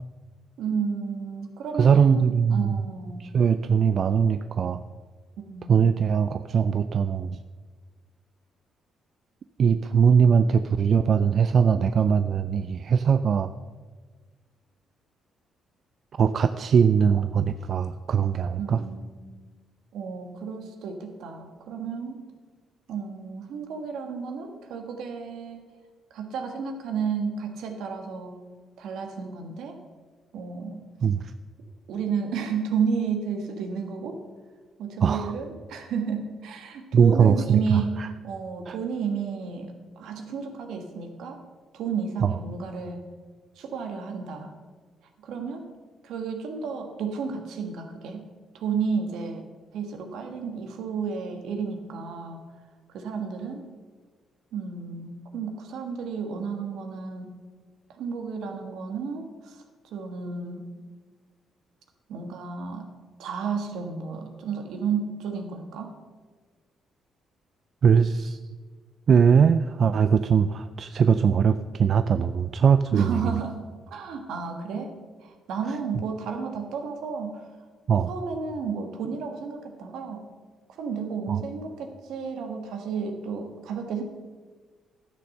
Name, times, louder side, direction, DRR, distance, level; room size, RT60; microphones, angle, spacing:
voice 1, 0.6-3.3 5.4-5.7 18.6-19.2 19.9-22.2 22.9-25.7 26.1-28.4 28.8-29.8 30.3-30.8 31.9-34.2 34.8-37.9 38.2-41.4 41.7-43.0 43.6-44.5 45.2-45.6 46.0-48.3 48.5-49.4 49.7-52.4 52.9-53.6 54.5-57.3 57.9-59.6 59.9-60.6 62.1-62.9 63.2-66.0 72.9-73.6 73.9-74.9 75.2-77.4 78.1-80.3 80.7-84.0, right 5 dB, 80° right, 5 dB, 1.5 m, -32 dB
voice 2, 1.8-2.8 3.2-4.8 5.7-7.4 9.6-13.5 16.2-18.8 31.0-31.2 35.0-35.3 36.9-38.1 38.7-38.8 42.2-42.3 67.8-68.4 69.1-73.2 77.9-78.1 81.3-81.4, right 6 dB, 55° right, 11 dB, 0.4 m, -21 dB
11.5 x 6.9 x 6.5 m, 1.4 s
cardioid pair, 90°, 0 cm